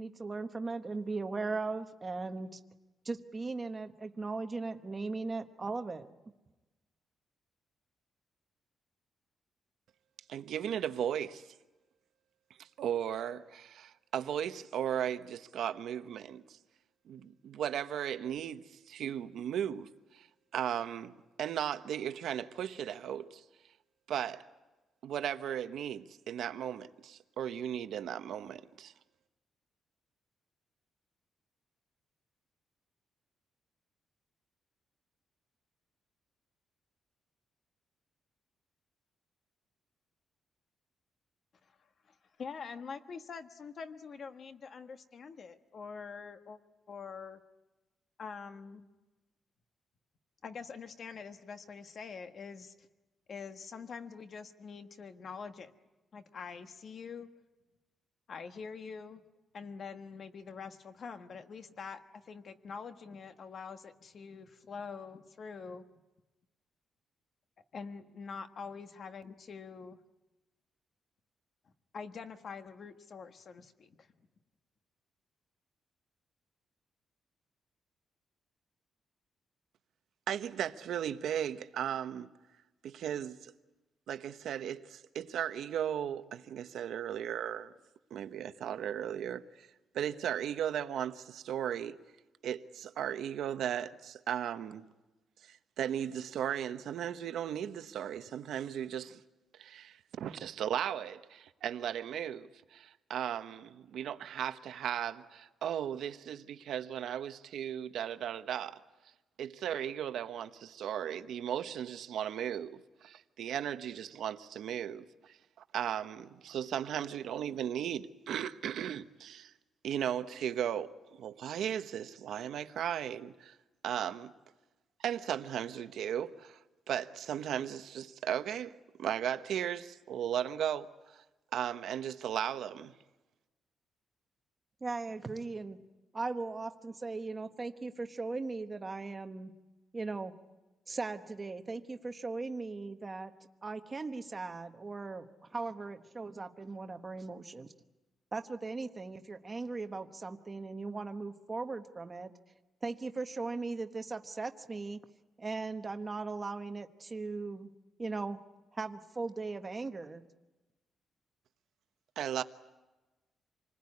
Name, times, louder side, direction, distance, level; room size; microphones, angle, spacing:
voice 1, 0.0-2.6 3.0-6.1 134.8-135.8 136.1-139.5 139.9-140.3 140.9-143.3 143.6-145.3 145.5-147.7 148.3-152.3 152.8-155.0 155.4-157.7 158.0-158.4 158.7-160.2, right 3 dB, 20° right, 1.1 m, -38 dB
voice 2, 10.3-11.5 12.6-16.6 17.1-20.3 20.5-23.4 24.1-24.4 25.0-28.9 80.3-82.3 82.8-83.5 84.1-87.7 88.1-89.7 89.9-92.0 92.4-94.9 95.4-99.2 99.6-108.8 109.4-115.4 115.7-119.5 119.8-123.5 123.8-124.3 125.0-126.6 126.9-131.2 131.5-132.9 162.2-162.4, right 9 dB, 70° right, 1.1 m, -36 dB
voice 3, 42.1-46.6 46.9-47.4 48.2-48.9 50.4-52.9 53.3-55.7 56.1-57.3 58.3-59.2 59.5-65.8 67.7-70.0 71.9-74.1, left 5 dB, 40° left, 1.4 m, -45 dB
27.5 x 20.5 x 9.7 m
wide cardioid pair, 180°, 0 cm